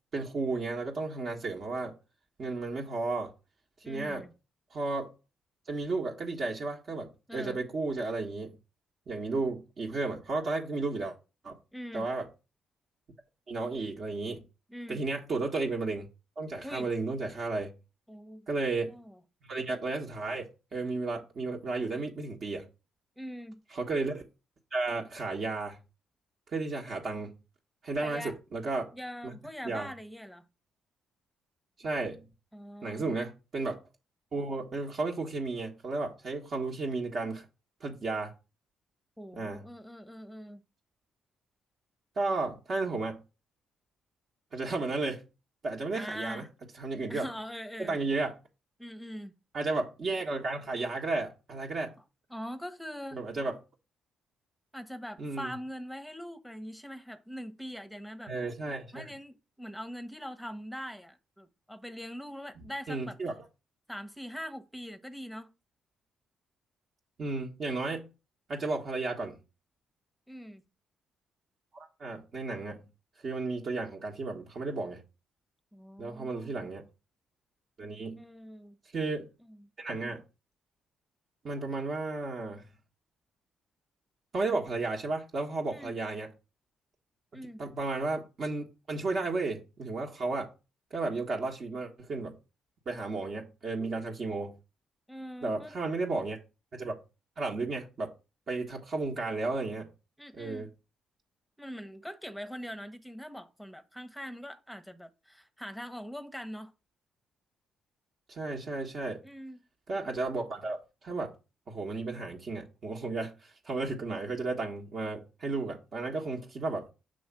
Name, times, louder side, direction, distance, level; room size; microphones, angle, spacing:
voice 1, 0.1-1.9 2.4-3.3 3.9-4.2 4.7-5.1 5.7-8.5 9.1-11.2 11.4-11.6 11.9-12.3 13.5-14.4 14.9-16.1 16.4-17.7 18.5-18.9 19.4-22.7 23.7-24.2 24.7-25.8 26.5-27.3 27.8-28.9 29.2-29.4 29.6-29.9 31.8-32.2 32.8-33.8 34.3-37.4 37.8-38.3 39.3-39.6 42.2-43.2 44.5-45.2 45.6-46.4 46.8-47.3 47.8-48.4 49.5-51.9 53.1-53.6 55.2-55.5 58.3-59.1 62.9-63.3 67.2-68.1 68.5-69.3 71.7-72.8 73.2-75.0 76.0-76.8 77.8-78.2 78.9-79.3 79.8-80.2 81.4-82.7 84.3-86.3 87.6-90.5 90.9-92.3 92.9-94.5 95.4-96.4 96.7-97.0 97.4-98.1 98.5-99.9 100.4-100.7 108.3-109.2 109.9-111.3 111.7-116.9, right 3 dB, 50° right, 1.3 m, -33 dB
voice 2, 3.8-4.3 7.3-7.6 11.7-12.1 14.7-15.0 16.6-16.9 18.1-18.5 18.9-19.2 23.2-23.6 28.0-28.4 28.9-30.5 32.5-33.2 39.2-40.6 45.9-46.5 47.1-48.0 48.8-49.4 52.3-53.2 54.7-58.3 58.9-63.2 63.9-65.5 70.3-70.6 75.7-76.7 78.2-78.8 79.5-79.7 85.7-86.0 87.3-87.7 95.1-95.7 100.2-100.7 101.6-106.7 109.2-109.6, equal, ahead, 1.0 m, -42 dB
6.4 x 3.1 x 5.8 m
cardioid pair, 90°, 0 cm